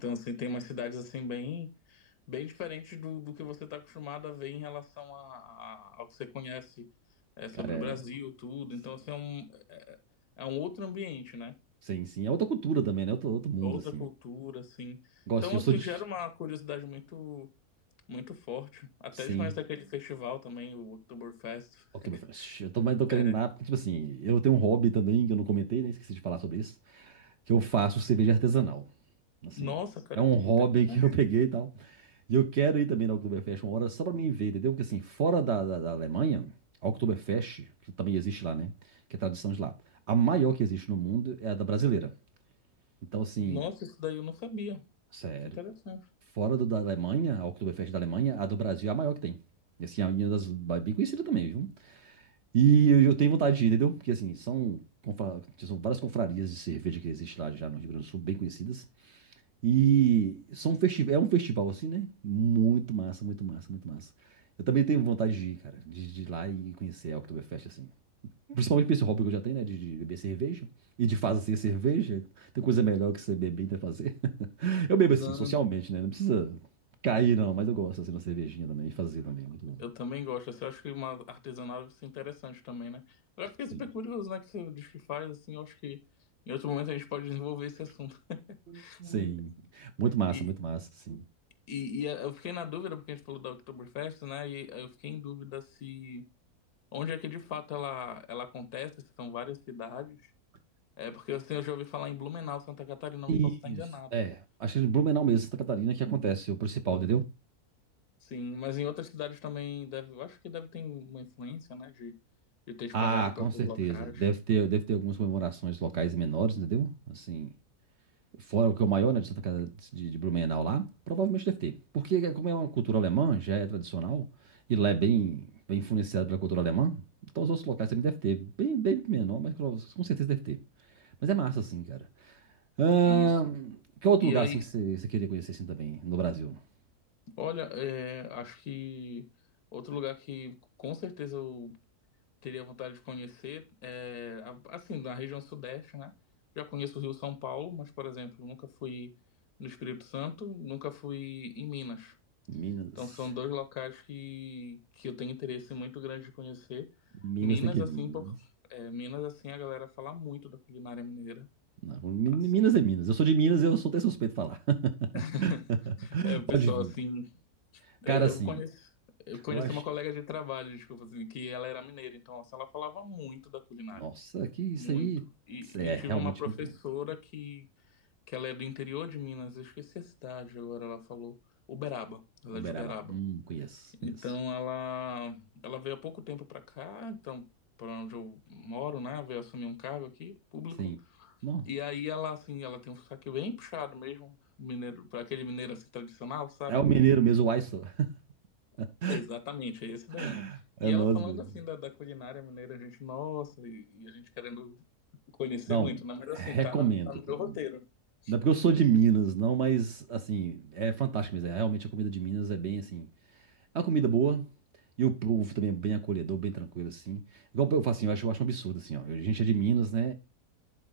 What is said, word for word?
Então, assim, tem umas cidades assim bem, bem diferentes do, do que você está acostumado a ver em relação a, a- ao que você conhece é, sobre o Cara, é- Brasil, tudo. Então, assim, é um, é, é um outro ambiente, né? sim, sim. É outra cultura também, né? Outro, outro mundo, Outra assim. cultura, assim. Gosto, Então, eu sou assim, gera de. uma curiosidade muito, muito forte. Até de mais Sim. daquele festival também, o Oktoberfest. Oktoberfest. Eu também tô querendo ir É, lá, porque, tipo assim, eu tenho um hobby também, que eu não comentei, né? Esqueci de falar sobre isso, que eu faço cerveja artesanal. Assim, nossa, é cara, um que hobby que eu interessante. peguei e tal. E eu quero ir também na Oktoberfest uma hora só pra mim ver, entendeu? Porque, assim, fora da, da, da Alemanha, a Oktoberfest, que também existe lá, né? Que é a tradição de lá. A maior que existe no mundo é a da brasileira. Então, assim, Nossa, isso daí eu não sabia. Que sério. interessante. Fora do da Alemanha, a Oktoberfest da Alemanha, a do Brasil é a maior que tem. E assim, é uma das bem conhecida também, viu? E eu, eu tenho vontade de ir, entendeu? Porque assim, são, confra- são várias confrarias de cerveja que existem lá já no Rio Grande do Sul, bem conhecidas. E são festi é um festival assim, né? Muito massa, muito massa, muito massa. Eu também tenho vontade de ir, cara, de, de ir lá e conhecer a Oktoberfest, assim. Principalmente por esse hobby que eu já tenho, né? De, de beber cerveja e de fazer cerveja. Tem coisa melhor que você beber e até fazer. Eu bebo assim, Não, socialmente, né? Não precisa cair, não, mas eu gosto assim, na cervejinha também e fazer também, muito bom. eu também gosto. Assim, eu acho que uma artesanal isso é interessante também, né? Eu fiquei super Sim. curioso, né? Que você diz que faz, assim, eu acho que em outro momento a gente pode desenvolver esse assunto. Sim. Muito massa, E, muito massa, sim. e, e eu fiquei na dúvida, porque a gente falou da Oktoberfest, né? E eu fiquei em dúvida se onde é que de fato ela, ela acontece, se são várias cidades. É porque assim, eu já ouvi falar em Blumenau, Santa Catarina, mas posso estar Isso. enganado. É, acho que em Blumenau mesmo, Santa Catarina, que acontece o principal, entendeu? Sim, mas em outras cidades também deve, eu acho que deve ter uma influência, né, de, de ter Ah, espalhado para com outros certeza. locais. Deve ter, deve ter algumas comemorações locais menores, entendeu? Assim, fora o que é o maior, né, de Santa Catarina, de, de Blumenau lá, provavelmente deve ter. Porque como é uma cultura alemã, já é tradicional, e lá é bem, bem influenciado pela cultura alemã, então os outros locais também deve ter. Bem, bem menor, mas com certeza deve ter. Mas é massa, assim, cara. Ah, Isso. que outro E lugar, assim, que aí, você, você queria conhecer, assim, também, no Brasil? olha, é, acho que outro lugar que com certeza eu teria vontade de conhecer é, a- assim, na região sudeste, né? Já conheço o Rio São Paulo, mas, por exemplo, nunca fui no Espírito Santo, nunca fui em Minas. Então são Minas. dois locais que, que eu tenho interesse muito grande de conhecer. Minas tem que Minas, assim, por, ir. é, Minas, assim, a galera fala muito da culinária mineira. Não, Minas é Assim, Minas. Eu sou de Minas e eu sou até suspeito de falar. é, o Pode pessoal, vir. assim, é, Cara, eu assim, conheço, eu eu conheci uma acho. colega de trabalho, desculpa, assim, que ela era mineira, então, assim, ela falava muito da culinária. Nossa, que isso aí. Muito. Isso E, e é tive uma realmente muito bom. professora que, que ela é do interior de Minas, eu esqueci a cidade agora, ela falou Uberaba, ela é de Uberaba. Uberaba. Hum, conheço, conheço. Então ela, ela veio há pouco tempo para cá, então para onde eu moro, né? Veio assumir um cargo aqui, público. Sim. Não. E aí ela, assim, ela tem um sotaque bem puxado mesmo, mineiro, para aquele mineiro assim tradicional, É o sabe? mineiro mesmo, o Aiso. Exatamente, é esse daí. É E ela nós falando mesmo. assim da, da culinária mineira, a gente, nossa, e, e a gente querendo conhecer Não, muito, né? Mas assim, tá, no- tá no recomendo. meu roteiro. Não é porque eu sou de Minas, não, mas assim, é fantástico mesmo. É, realmente a comida de Minas é bem assim. É uma comida boa. E o povo também é bem acolhedor, bem tranquilo, assim. Igual eu falo assim, eu acho, eu acho um absurdo, assim, ó. A gente é de Minas, né?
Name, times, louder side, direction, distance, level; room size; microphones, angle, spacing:
voice 1, 0.0-6.8 7.4-10.0 10.4-11.5 13.6-15.0 15.4-17.5 18.1-21.8 22.3-22.5 23.1-23.3 29.6-30.5 30.9-31.0 43.4-44.8 45.4-46.1 75.1-75.6 79.8-83.0 83.4-86.0 86.5-89.0 90.3-90.5 91.7-96.2 96.9-100.2 101.0-103.3 103.6-104.1 108.2-112.1 112.7-114.2 133.0-133.3 134.2-134.6 137.4-139.2 139.7-141.7 142.4-146.1 146.6-149.1 149.6-152.1 152.9-156.9 157.4-158.2 158.7-161.5 162.6-162.7 165.1-165.6 166.0-167.3 168.0-168.9 169.3-174.1 174.7-175.1 175.5-177.7 178.3-181.3 181.7-183.1 184.0-187.4 187.8-190.9 191.2-191.3 191.7-196.8 199.1-200.4 200.8-204.8 205.4-207.8 208.2-208.3, left 7 dB, 85° left, 1.5 m, -38 dB
voice 2, 7.6-8.0 11.9-14.1 15.3-15.9 19.3-19.5 22.1-28.8 29.4-29.7 30.2-32.0 32.3-36.5 36.8-37.7 38.0-38.7 39.2-39.7 40.1-42.1 43.1-43.6 45.1-45.6 46.4-49.4 49.8-52.1 52.5-59.2 59.6-64.1 64.6-67.9 68.5-70.7 71.0-74.3 74.6-76.6 77.0-79.8 89.0-90.8 91.1-91.2 103.3-103.8 104.1-107.3 112.9-117.5 118.5-124.3 124.7-127.0 127.3-130.6 131.2-132.3 132.8-133.7 134.0-136.6 152.5-152.9 157.2-158.4 161.8-166.9 168.1-168.6 169.5-169.8 174.0-175.2 175.7-176.3 182.5-184.1 190.8-191.0 191.4-191.6 196.7-198.1 198.8-199.2 200.2-201.4 205.7-206.0 206.3-207.1 207.4-207.5 208.3-213.1 213.7-214.5 215.0-220.1, right 7 dB, 55° right, 0.9 m, -28 dB
11.0 x 3.8 x 3.9 m
omnidirectional pair, 1.6 m